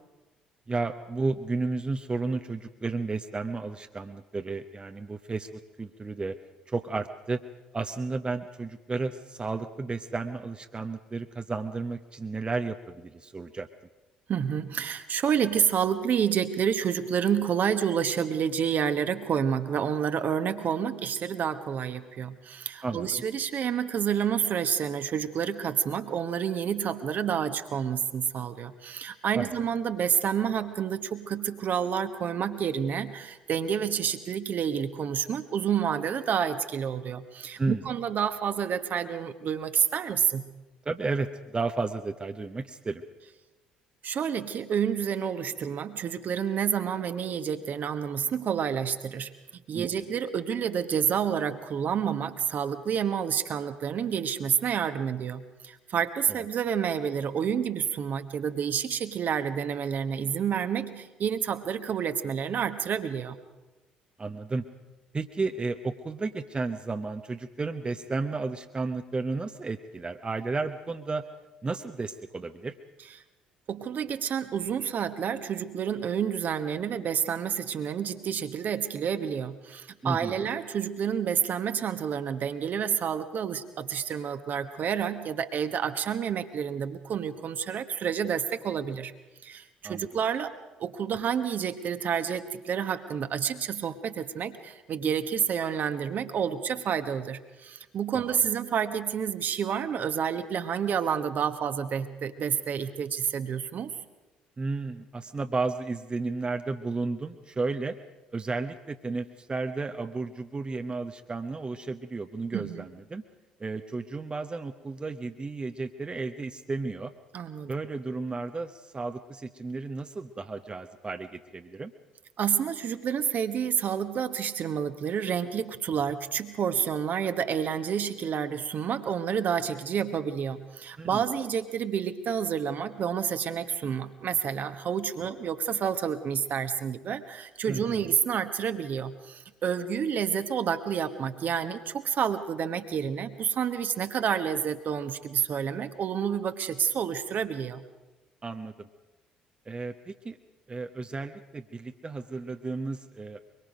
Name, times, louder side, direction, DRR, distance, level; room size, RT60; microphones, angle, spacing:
voice 1, 0.7-6.4 6.7-7.4 7.7-13.7 22.8-23.2 29.3-29.6 37.6-37.9 40.8-43.0 49.7-50.0 56.3-56.4 64.2-64.6 65.1-71.3 71.6-72.8 80.0-80.5 89.8-90.1 98.1-98.4 104.6-108.0 108.3-113.2 113.6-117.1 117.7-121.9 131.0-131.2 137.7-138.1 148.4-148.9 149.7-150.4 150.7-153.4, right 3 dB, 25° right, 7 dB, 1.0 m, -33 dB
voice 2, 14.3-40.4 44.0-63.4 73.7-89.1 89.4-90.5 90.8-103.9 112.5-112.8 117.3-117.7 122.4-147.8, right 8 dB, 45° right, 8 dB, 1.3 m, -29 dB
23.5 x 23.5 x 5.2 m, 1.1 s
figure-of-eight pair, 50°, 4 cm